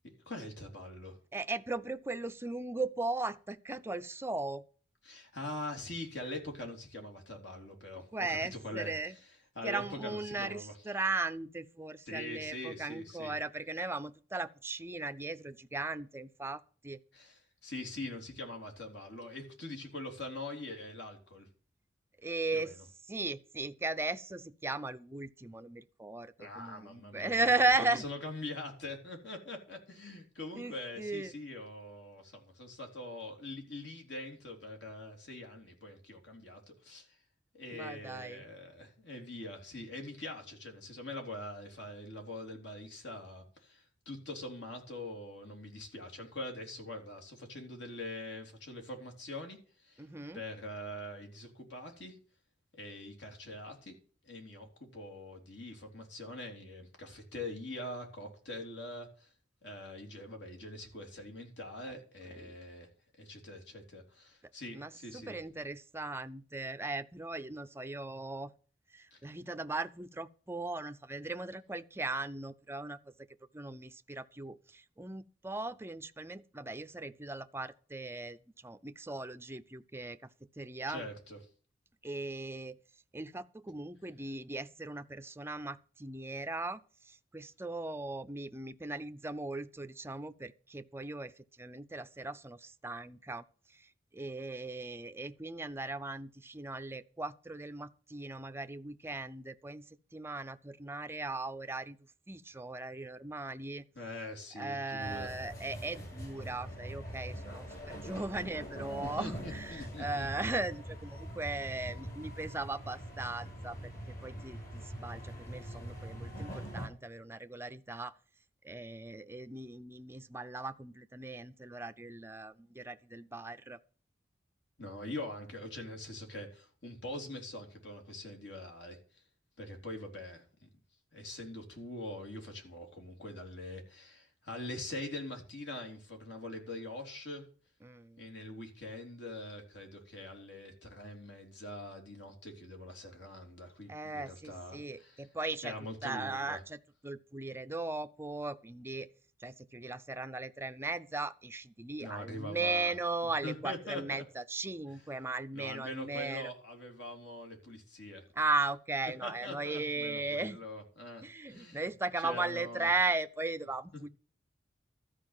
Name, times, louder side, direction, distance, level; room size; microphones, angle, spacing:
voice 1, 0.3-1.2 5.1-8.9 9.6-10.7 12.1-13.3 17.1-21.5 22.5-22.7 26.4-27.4 27.8-37.2 37.5-50.1 50.3-52.2 52.7-54.0 54.2-59.3 59.6-62.9 63.2-65.4 69.1-69.2 80.9-81.4 104.0-105.3 109.2-110.3 124.8-129.0 129.6-130.7 131.1-137.4 138.2-145.3 145.6-146.6 152.0-152.9 153.4-154.2 155.5-158.2 159.2-161.8 162.2-162.9, left 1 dB, 70° left, 3.6 m, -43 dB
voice 2, 1.3-4.6 8.1-9.2 9.6-17.0 22.2-22.7 23.1-28.0 30.5-31.3 37.7-38.4 50.0-50.4 62.4-62.6 64.7-68.5 68.9-73.1 73.5-80.3 80.6-81.0 82.0-82.8 83.1-103.9 104.6-113.9 114.2-118.1 118.6-123.8 137.8-138.3 143.9-145.7 146.0-149.1 149.4-156.5 158.4-160.6 161.2-164.1, right 2 dB, 15° right, 0.6 m, -37 dB
sound 1, 105.0-116.9, equal, 55° left, 5.7 m, -43 dB
13.5 x 5.1 x 9.0 m
head